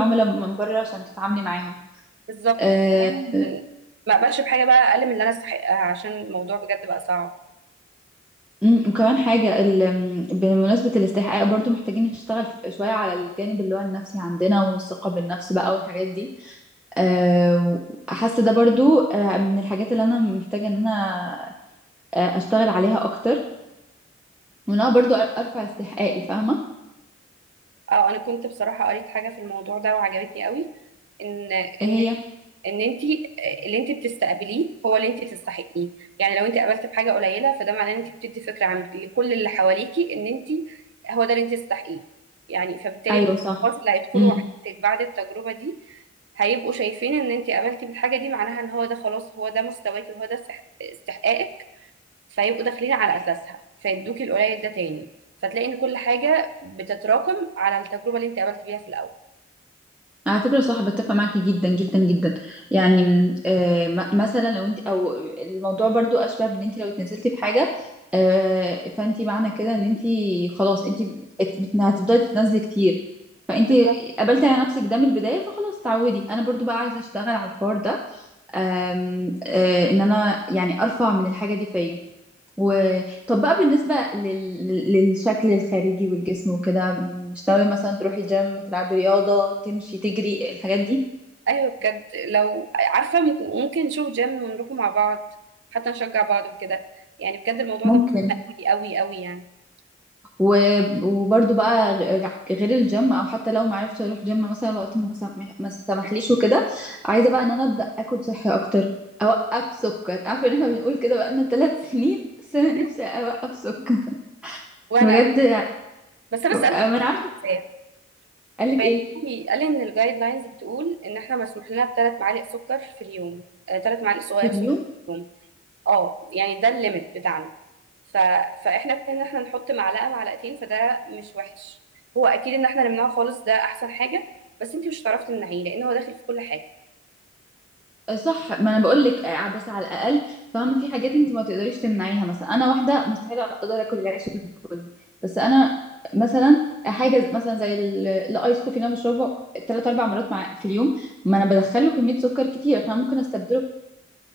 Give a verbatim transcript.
عملاء من بره عشان تتعاملي معاهم. بالظبط. آه ما اقبلش بحاجه بقى اقل من اللي انا استحقها عشان الموضوع بجد بقى صعب. مم، وكمان حاجة ال- بمناسبة الاستحقاق برضو محتاجين نشتغل شوية على الجانب اللي هو النفسي عندنا والثقة بالنفس بقى والحاجات دي. آه، حاسة ده برضو آه، من الحاجات اللي أنا محتاجة إن أنا آه، أشتغل عليها أكتر، وإن أنا برضو أر- أرفع استحقاقي، فاهمة؟ اه انا كنت بصراحه قريت حاجه في الموضوع ده وعجبتني قوي، ان إيه ان هي؟ ان انت اللي انت بتستقبليه هو اللي انت تستحقيه. يعني لو انت قابلت بحاجه قليله فده معناه ان انت بتدي فكره عن كل اللي حواليكي ان انت هو ده اللي انت تستحقيه. يعني فبالتالي أيوة صح. الاشخاص اللي هيدخلوا مم. حياتك بعد التجربه دي هيبقوا شايفين ان انت قابلتي بالحاجه دي، معناها ان هو ده خلاص، هو ده مستواك وهو ده استح- استحقاقك، فيبقوا داخلين على اساسها فيدوكي القليل ده تاني، فتلاقي ان كل حاجه بتتراكم على التجربه اللي انت قابلت بيها في الاول. على فكرة صح، بتفق معاكي جدا جدا جدا. يعني آه، م- مثلا لو انت او الموضوع برضو اشبه بان انت لو اتنزلتي في حاجة، آه، فانت معنى كده ان انت خلاص انت ات- هتفضلي تتنزلي كتير، فانت بالظبط. قبلتي على نفسك ده من البداية، فخلاص تعودي. انا برضو بقى عايزة اشتغل على الحوار ده، آم، آه، ان انا يعني ارفع من الحاجة دي فيا. وطب بقى بالنسبة لل... للشكل الخارجي والجسم وكده، مش ناوية مثلا تروحي جيم، تلعبي رياضة، تمشي، تجري، الحاجات دي؟ ايوه بجد، لو عارفه ممكن ممكن نشوف جيم ونروح مع بعض، حتى نشجع بعض وكده. يعني بجد الموضوع ده مهم ممكن. قوي قوي قوي يعني. و- وبرضو بقى غ- غير الجيم، او حتى لو معرفتش اروح جيم مثلا وقت ما سمح- ما سمحليش وكده، عايزه بقى ان انا ابدا اكل صحي اكتر، اوقف سكر. عارفه ان احنا بنقول كده بقالنا ثلاث سنين، بس انا نفسي اوقف سكر وانا بجد يعني. بس انا سالت انا عارفه. حساب قال لك ايه؟ قال لي ان الجايد لاينز بتقول ان احنا مسموح لنا بثلاث معالق سكر في اليوم، ثلاث معالق في صغير سكر اليوم؟ في اليوم. اه يعني ده الليميت بتاعنا. ف... فاحنا كنا ان احنا نحط معلقه معلقتين، فده مش وحش. هو اكيد ان احنا نمنعه خالص ده احسن حاجه، بس انت مش هتعرفي تمنعيه لان هو داخل في كل حاجه. صح، ما انا بقول لك بس على الاقل فاهمه في حاجات انت ما تقدريش تمنعيها. مثلا انا واحده مستحيل اقدر اكل العيش والفول، بس انا مثلا حاجه مثلا زي ال- الايس كوفي اللي انا بشربه ثلاث اربع مرات مع في اليوم، ما انا بدخله كميه سكر كتير، فانا ممكن استبدله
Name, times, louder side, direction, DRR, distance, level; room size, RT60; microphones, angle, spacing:
voice 1, 0.0-1.8 2.6-3.5 8.6-16.6 17.0-17.8 18.1-21.5 22.1-23.4 24.7-26.6 31.8-32.2 43.1-43.6 44.1-44.3 60.3-67.7 68.1-73.0 73.5-73.9 74.2-78.2 78.5-82.0 82.6-91.0 97.8-98.3 100.4-108.9 109.2-112.2 112.5-114.0 114.4-114.6 115.0-115.6 116.5-117.1 118.6-119.0 124.5-124.8 138.1-144.3 144.7-144.9 145.2-145.7 146.1-146.6 146.8-149.3 149.7-153.6, equal, 5° right, -1 dB, 0.5 m, -21 dB
voice 2, 2.3-2.6 3.0-3.6 4.1-7.3 27.9-30.7 31.2-32.1 32.6-35.9 36.2-40.8 41.0-42.0 42.5-43.3 43.6-46.0 46.4-51.5 52.4-55.1 55.4-59.1 73.8-73.9 91.5-95.2 95.7-96.8 97.2-98.1 98.6-99.4 112.8-112.9 114.9-115.3 116.3-116.9 117.4-117.6 118.8-118.9 119.2-124.6 125.1-125.3 125.9-127.5 128.1-131.7 132.2-134.2 134.6-136.6, right 6 dB, 70° right, 13 dB, 0.4 m, -24 dB
10.5 x 6.3 x 3.9 m, 0.94 s
head